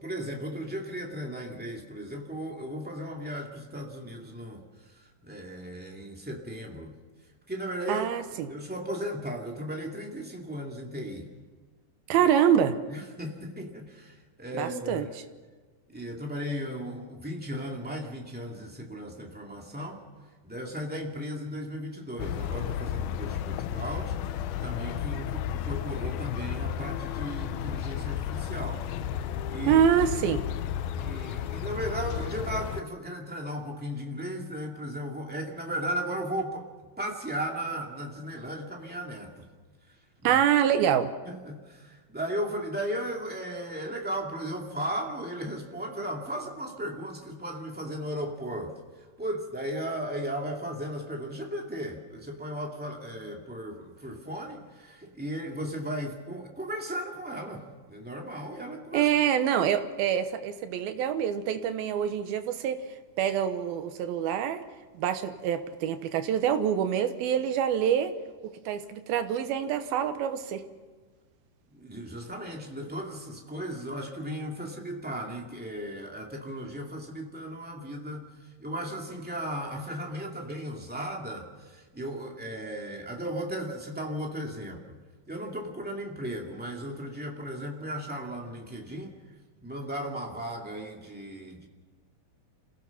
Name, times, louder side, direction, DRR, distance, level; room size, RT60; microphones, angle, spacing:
voice 1, 0.0-6.9 7.5-8.1 8.5-11.3 12.2-12.3 12.9-15.1 15.9-20.0 20.4-24.1 24.5-28.8 29.5-29.9 31.0-36.7 37.0-39.5 40.2-40.4 41.2-48.8 49.2-59.1 59.6-59.7 71.7-78.2 78.6-85.0 85.2-89.1 89.6-91.7, equal, 5° right, 0 dB, 1.2 m, -36 dB
voice 2, 7.9-8.5 12.1-12.8 14.6-15.1 29.7-30.5 40.2-41.1 58.9-62.8 63.2-64.6 64.9-68.1 68.4-70.6, right 9 dB, 85° right, 9 dB, 2.9 m, -26 dB
city park Tel Aviv Israel, 22.2-32.8, left 9 dB, 80° left, 2.5 m, -33 dB
27.5 x 16.5 x 5.9 m, 1.3 s
omnidirectional pair, 4.3 m